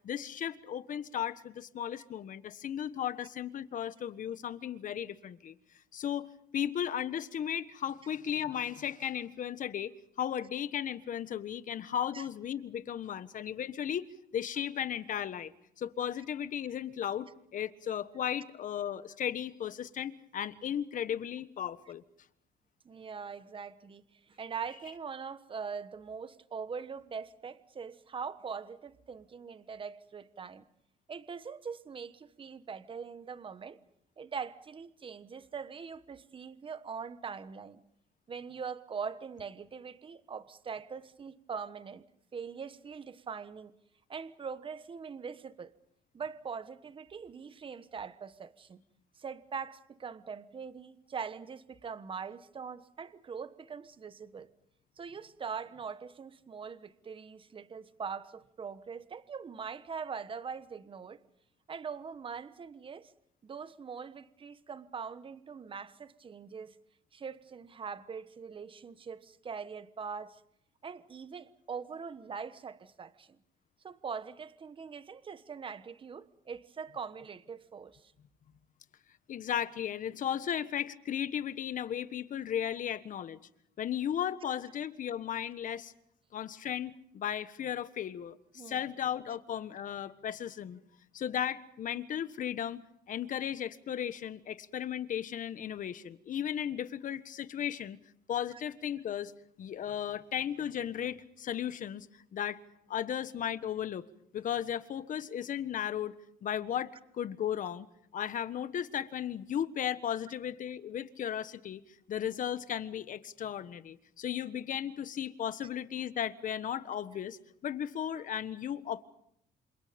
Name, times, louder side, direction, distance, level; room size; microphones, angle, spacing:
voice 1, 0.0-5.5 5.9-14.1 14.3-15.5 15.8-22.0 79.3-83.4 83.8-85.9 86.3-90.8 91.1-98.0 98.3-99.3 99.6-102.1 102.3-102.6 102.9-104.1 104.3-106.1 106.4-107.9 108.1-111.8 112.1-117.4 117.6-119.0, left 9 dB, 50° left, 1.4 m, -35 dB
voice 2, 22.8-30.6 31.1-33.8 34.2-37.8 38.3-42.0 42.3-43.7 44.1-45.8 46.1-48.8 49.1-54.5 55.0-61.2 61.7-63.1 63.4-66.8 67.1-70.4 70.8-73.4 73.8-78.1 88.5-88.9 98.5-98.6, right 6 dB, 30° right, 1.3 m, -42 dB
28.5 x 27.0 x 5.3 m
cardioid pair, 110°, 17 cm